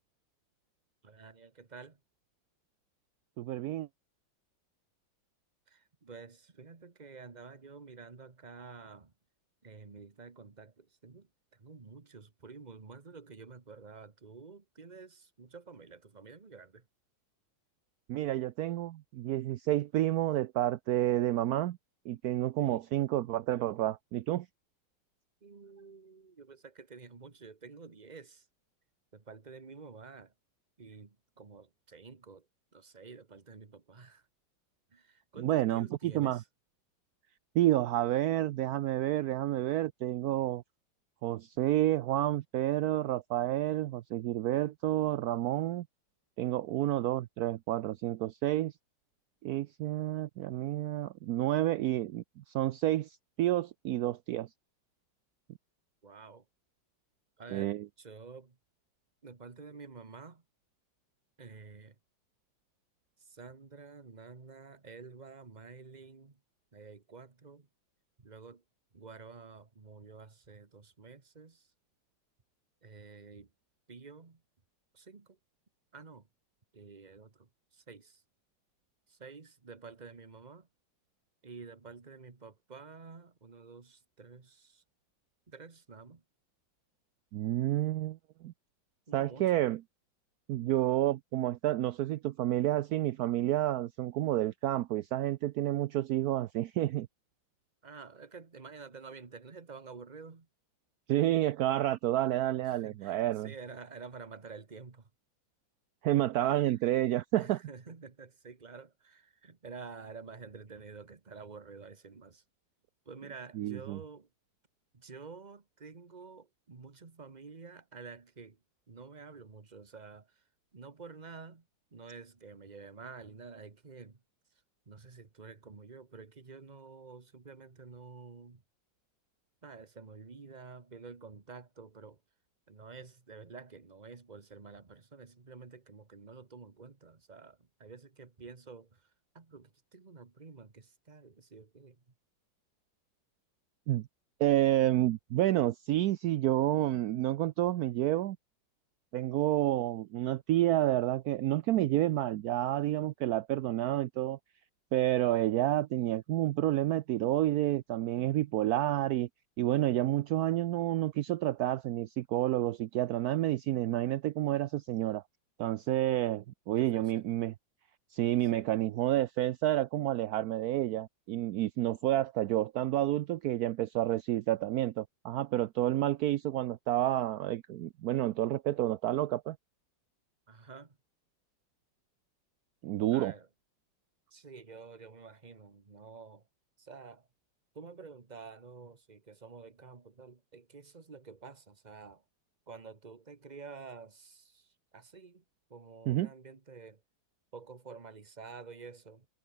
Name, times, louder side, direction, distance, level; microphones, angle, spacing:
voice 1, 1.0-2.0 5.7-9.1 9.6-16.8 22.6-22.8 25.4-28.5 29.1-30.3 30.8-32.4 32.7-34.2 34.9-36.4 56.0-56.4 57.4-58.6 59.2-60.4 61.4-61.9 63.2-66.4 66.7-67.7 68.2-68.6 68.9-71.7 72.8-73.5 73.9-74.4 74.9-75.4 75.9-76.2 76.7-78.2 79.1-80.7 81.4-84.8 85.5-86.2 89.1-89.6 97.8-100.5 102.7-105.1 106.4-106.7 107.4-112.4 113.0-114.3 114.9-118.6 118.9-120.4 120.7-121.6 121.9-124.2 124.9-128.6 129.6-132.2 132.7-139.1 139.3-142.0 166.7-167.3 168.5-168.7 180.5-181.0 183.1-183.5 184.3-186.4 186.8-187.3 187.7-192.2 192.7-195.4 195.7-197.0 197.5-199.3, right 5 dB, 25° right, 1.5 m, -50 dB
voice 2, 3.4-3.9 18.1-21.8 22.1-24.5 35.4-36.4 37.5-40.6 41.2-45.9 46.4-48.7 49.4-54.5 57.5-57.9 87.3-88.5 89.1-89.8 90.5-97.1 101.1-103.5 106.0-107.6 113.6-114.0 143.9-144.0 144.4-148.4 149.1-154.4 154.9-159.3 159.6-165.2 165.6-167.5 168.1-179.6 182.8-183.3 196.1-196.3, right 14 dB, 70° right, 0.9 m, -29 dB
omnidirectional pair, 2.1 m